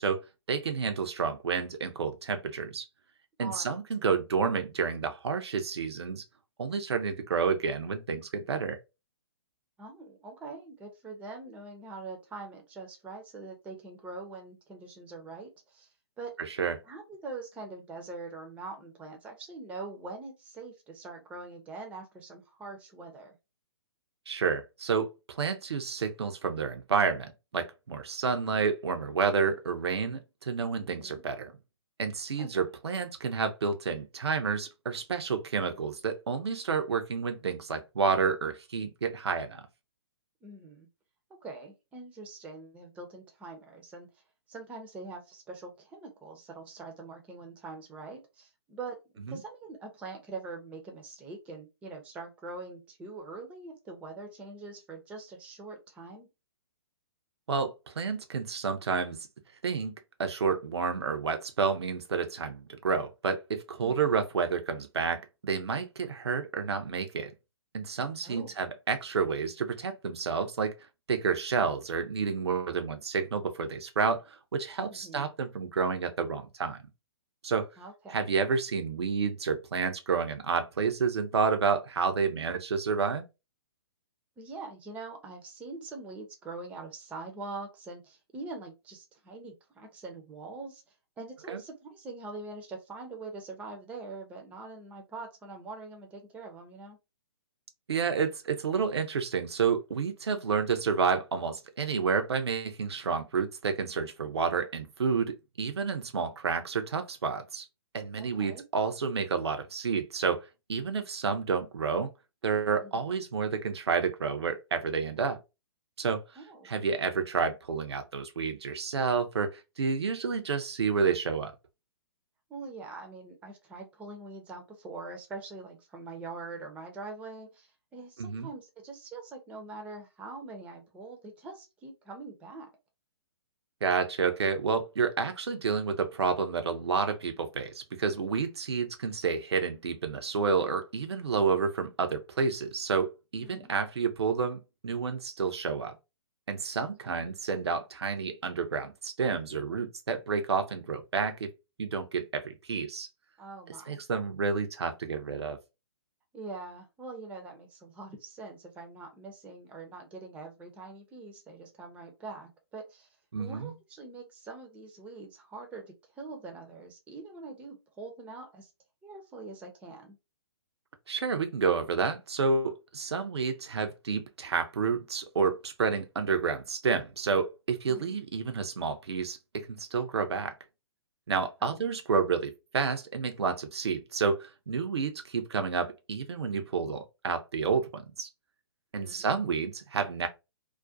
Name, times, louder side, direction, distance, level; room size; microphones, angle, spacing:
voice 1, 0.0-2.8 3.4-6.2 6.6-8.8 16.4-16.8 24.3-31.5 32.0-39.6 49.3-49.4 57.5-59.2 59.6-59.9 60.2-67.3 67.7-70.8 71.1-76.8 77.4-77.7 78.1-83.2 91.5-91.6 97.9-107.6 107.9-112.1 112.4-115.4 116.0-116.2 116.6-121.5 128.2-128.5 133.8-145.9 146.5-151.5 151.8-153.1 153.9-155.6 163.3-163.7 171.1-180.5 181.3-188.3 188.9-190.3, right 5 dB, 80° right, 0.4 m, -30 dB
voice 2, 3.4-3.8 9.8-15.9 16.2-16.3 16.8-23.3 30.9-31.2 32.4-32.6 40.4-40.9 41.4-44.1 44.5-56.3 68.2-68.5 74.9-75.3 77.8-78.2 84.4-90.8 91.2-97.0 108.2-108.6 112.8-113.1 116.4-116.7 122.5-132.7 143.4-143.7 146.8-147.2 153.4-154.0 156.3-163.1 163.4-168.7 169.0-170.2 177.9-178.2 181.6-181.8 188.9-189.4, right 3 dB, 10° right, 0.4 m, -44 dB
2.4 x 2.1 x 2.5 m
figure-of-eight pair, 130°, 14 cm